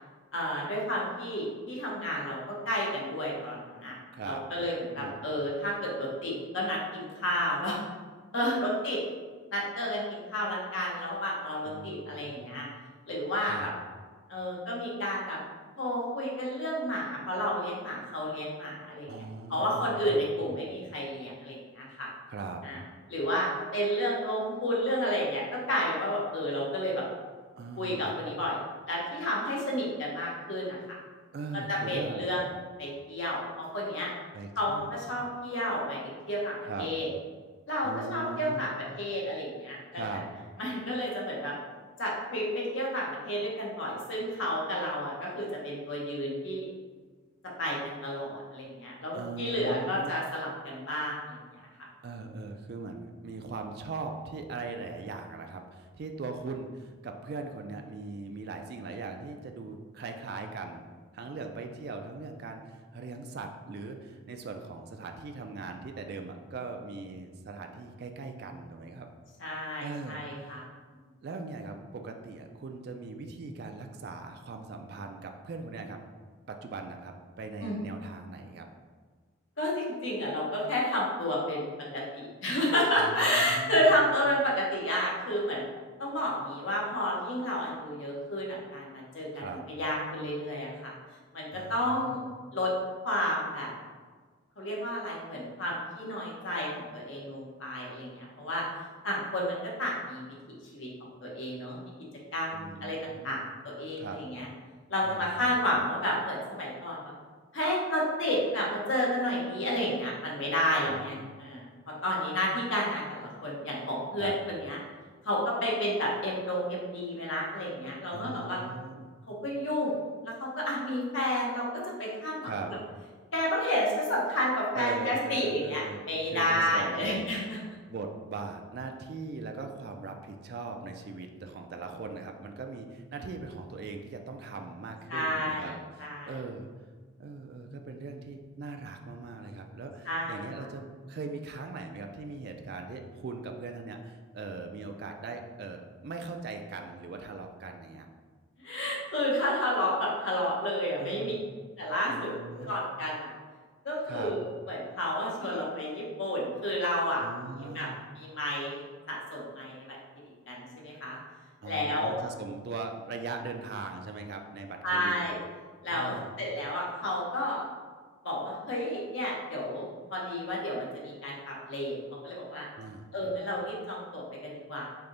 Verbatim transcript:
เอ่อ ด้วยความที่ที่ทำงานเราก็ใกล้กันด้วยตอนนั้นน่ะ ครเราับ ก็เลยเหมือนแบบ เออ ถ้าเกิดรถติดก็นัดกินข้าว เนาะ เออ รถติด นัดเจอกันกินข้าวแล้วกัน ระหว่างรอรถติด อะไรอย่างเงี้ย หรือว่าครับ แบบ เออ ก็มีการแบบโทรคุยกันเรื่องหมา เพราะเราเลี้ยงหมา เขาเลี้ยงหมา อะไรอย่าอง๋เงี้ย เพราะว่าคนอื่นในกลุ่มไม่มีใครเลี้ยง อะไรอย่างเงี้ยค่ะ ครับ อา หรือว่าจะเป็นเรื่องลงทุน เรื่องอะไรอย่างเงี้ย ก็กลายเป็นว่าแบบ เออ เราก็เลยแบบอคุยกับา คนนี้บ่อย แต่ที่ทำให้สนิทกันมากขึ้นน่ะค่ะ เออ ก็จะเปคือเ็รื่องอะไร? นเรื่องไปเที่ยว เพราะคนเนี้ยไปเเขทาี่ยว ก็ชอบเที่ยว หมายถึงเที่ยวต่างปรคะรเทับ ศ เราอ๋ก็ชอบเที่ยวต่างอ ประเทศ อะไรอย่างเงี้ย ดคังนัรับ ้นมันก็เลยจะเหมือนแบบจัดทริปไปเที่ยวต่างประเทศด้วยกันบ่อย ซึ่งเขากับเราอะ ก็คือจะเป็นตัวยืนที่จะไปกันตลอด อะไรอย่างเงี้ย แล้วที่เหลือก็จะสลับกันบ้าง อะไรอย่างเงี้ยค่ะ เออ ๆ คือเหมือนมีความชอบที่อะไรหลาย ๆ อย่างอะนะครับ ที่ตัวคุณกับเพื่อนคนเนี้ยมี มีหลายสิ่งหลายอย่างที่จะดูคล้าย ๆ กัน ทั้งเรื่องไปเที่ยว ทั้งเรื่องการเลี้ยงสัตว์ หรือในส่วนของสถานที่ทำงานที่แต่เดิมอะก็มีสถานที่ใกล้ ๆ กัน ถูกไหมครับ? ใช่ เออ ใช่ค่ะ แล้วอย่างเงี้ยครับ ปกติอะคุณจะมีวิธีการรักษาความสัมพันธ์กับเพื่อนคนเนี้ยครับ ปัจจุบันน่ะครับ ไปในอืม แนวทางไหนครับ? ก็จริง ๆ อะ เราก็แค่ทำตัวเป็นปกติ อืคือทำตัวเป็นม ปกติอะ คือเหมือนต้องบอกงี้ว่า พอยิ่งเราอายุเยอะขึ้นอะ การนัดเจอกันมครับ ันก็ยากขึ้นเรื่อย ๆ อะค่ะ มันก็ต้องอา ลดความแบบ เขาเรียกว่าอะไร เหมือนความขี้น้อยใจของตัวเองลงไป อะไรอย่างเงี้ย เพราะว่าต่างคนมันก็ต่างมีวิถีชีวิตของตัวเองเนาะ มีกิจกรรมอือะไรต่าง ๆ ของตัวเอง ครอัะไรบ อย่างเงี้ย เราจะมาคาดหวังว่าแบบเหมือนสมัยก่อนแบบ "เฮ้ย รถติด แบบมาเจอกันหน่อยสิ" อะไรอย่างเงี้ย มันไม่ได้อแล้วไง า อา เพราะตอนนี้หน้าที่การงานแต่ละคน อย่างของเพื่ครอนับ คนเนี้ย เขาก็ไปเป็นแบบ เอ็มดง เอ็ม ดี ไปแล้ว อะไรอย่างเงี้ย เราอ๋ก็แบบว่า อ เขาก็ยุ่ง แล้วเขาก็ อะ มีแฟน เราก็จะไปคาดหวคัรงัว่าแบบ บ "แกต้องเห็นฉันสำคัญกว่าแฟเออ นแกสิ" อย่างเงี้ย ไม่ๆ ๆ คืไดอใน้ ส่วนอะไร ของอย่างเงี้ย บทบาทหน้าที่ แล้วก็ความรับผิดชอบในชีวิต แต่ของแต่ละคนน่ะครับ มันก็มีหน้าที่เป็นของตัวเองที่จะต้องทำมากใขชึ้่ น ถูกไหมครับ? ใชเออ ่ เออ ๆ ก็เป็นเรื่องที่น่ารักมาก ๆ เลยครับ แล้วใช่อย่างเงี้ย คเ่ราะ จะ เคยมีครั้งไหนไหมครับที่มีเหตุการณ์ที่คุณกับเพื่อนท่านเนี้ย เอ่อ มีโอกาสได้ เอ่อ ไม่เข้าใจกัน หรือว่าทะเลาะกัน อย่างเงี้ย? คือถ้าทะเลาะแบบทะเลาะเลยอะไม่มี แต่ล่าอืสุดงอม นกันน่ะ ก็คครืัอบ เหมือนเขาอะชวนเราไปญี่ปุ่น คือเราออะมีแบบา มีไมล์สะสมไมล์ในบัตรเครดิตกัน ใช่ไหมคะ อ๋อ แล้ว สะสมตัวระยะเดินทางใช่ไหมครับ ในบัตรใชเคร่ ดิต? แลเ้วเสออ ร็จแล้วอะเขาก็บอกว่า "เฮ้ย เนี่ย เดี๋ยว พอดีว่าเดี๋ยวมันจะมีการปรับเรต" เขาก็เลยบอกว่า อา "เออ งั้นเรารีบจองตั๋วไปกันดีกว่า"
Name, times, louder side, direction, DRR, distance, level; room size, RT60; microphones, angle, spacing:
voice 1, 0.3-3.9 4.2-7.8 8.3-9.0 9.5-12.7 13.1-13.7 14.3-15.4 15.8-19.2 19.5-22.1 22.6-22.8 23.1-27.0 27.8-28.6 28.9-31.0 31.5-32.4 32.8-34.1 34.6-37.1 37.7-40.2 40.6-41.5 42.0-46.7 47.6-51.7 69.4-70.6 77.6-77.8 79.6-85.7 86.0-90.9 91.3-92.2 92.5-92.7 93.0-93.7 94.6-98.6 99.0-101.8 102.3-104.5 104.9-107.0 107.5-114.8 115.2-118.6 119.3-121.7 122.0-122.8 123.3-127.6 135.1-135.7 136.0-136.4 140.0-140.7 148.6-151.3 151.8-152.3 152.6-153.3 153.8-154.4 154.7-157.2 157.5-157.9 158.2-160.0 160.5-161.2 161.6-162.1 164.8-165.4 165.8-167.6 168.2-172.7 173.1-174.8, equal, 70° left, -3 dB, 0.9 m, -31 dB
voice 2, 4.1-4.4 5.0-5.1 11.7-12.7 13.5-13.7 19.1-20.2 22.3-22.6 27.6-28.1 31.3-32.4 34.3-35.0 36.6-36.9 37.8-38.7 39.9-40.3 49.1-50.1 52.0-60.8 61.1-69.1 69.8-70.5 71.2-76.0 76.5-78.7 83.0-84.0 89.3-89.6 91.5-92.2 102.5-103.5 104.0-104.2 105.0-105.5 110.9-111.4 114.2-114.4 118.1-119.1 122.4-122.7 124.7-127.3 127.9-136.7 137.2-148.1 151.0-151.5 152.1-152.7 154.1-154.3 157.2-158.0 161.6-165.2 165.9-166.3 172.8-173.1, right 4 dB, 50° right, 5 dB, 0.3 m, -40 dB
3.3 x 2.6 x 3.8 m, 1.5 s
head